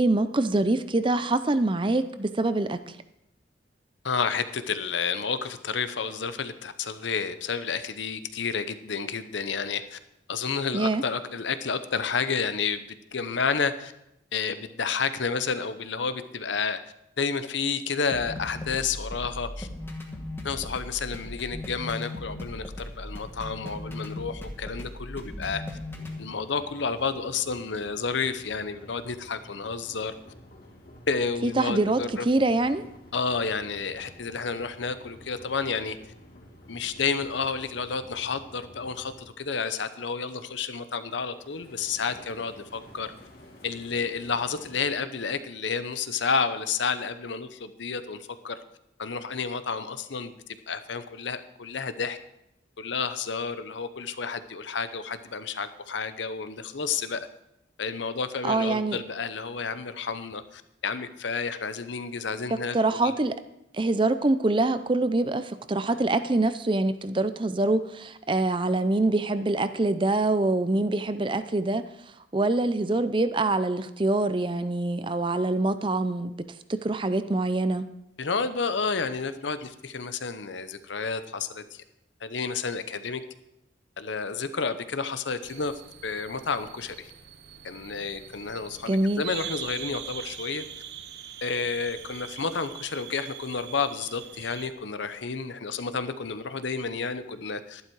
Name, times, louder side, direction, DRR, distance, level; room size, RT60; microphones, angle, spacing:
voice 1, 0.0-2.9 10.7-11.0 31.4-32.8 58.4-59.0 62.5-63.3 63.7-71.8 72.3-77.9 88.9-89.2, right 2 dB, 25° right, 11 dB, 0.5 m, -25 dB
voice 2, 4.0-10.0 10.3-13.9 14.3-16.8 17.2-19.7 20.4-25.6 26.2-30.2 31.1-32.3 33.1-36.0 36.7-43.1 43.6-48.6 49.0-50.4 50.7-52.2 52.8-57.3 57.8-63.1 78.2-81.8 82.2-83.2 84.0-85.7 86.0-87.1 87.6-90.6 91.4-97.8, left 5 dB, 75° left, 12 dB, 0.8 m, -30 dB
sound 1, 18.1-26.2, left 1 dB, 10° left, 1.3 m, -38 dB
sound 2, 25.9-39.5 41.3-44.8, left 1 dB, 50° left, 2.5 m, -50 dB
sound 3, 85.4-94.7, right 10 dB, 60° right, 0.9 m, -42 dB
12.0 x 11.0 x 4.7 m, 0.84 s
head